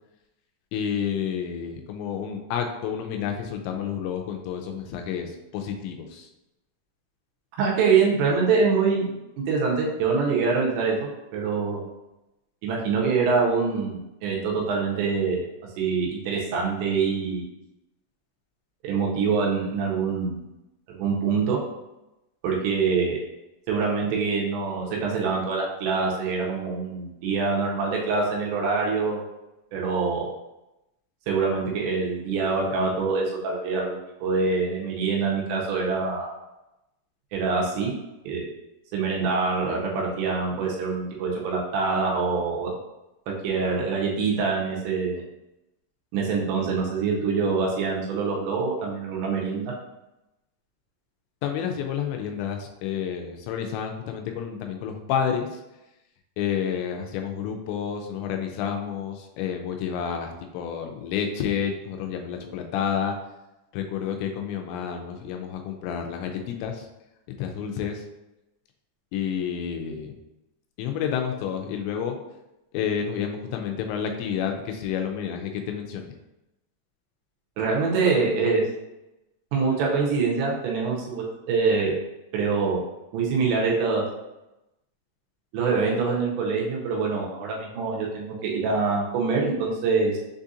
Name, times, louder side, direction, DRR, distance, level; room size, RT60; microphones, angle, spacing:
voice 1, 0.7-6.3 51.4-55.6 56.4-63.2 63.7-66.9 67.4-68.0 69.1-70.1 70.8-72.2 72.7-76.1, left 8 dB, 85° left, 3 dB, 2.8 m, -30 dB
voice 2, 7.6-9.1 9.5-11.8 12.6-15.4 15.8-17.4 18.8-20.4 20.9-21.6 22.4-23.2 23.7-29.2 29.7-30.3 31.3-36.3 37.3-37.9 38.2-38.5 38.9-42.7 43.4-45.2 46.1-49.7 77.6-78.6 79.5-82.0 82.3-82.8 83.1-84.0 85.5-90.2, right 4 dB, 85° right, -3 dB, 3.1 m, -25 dB
6.8 x 2.5 x 2.7 m, 0.94 s
omnidirectional pair, 5.2 m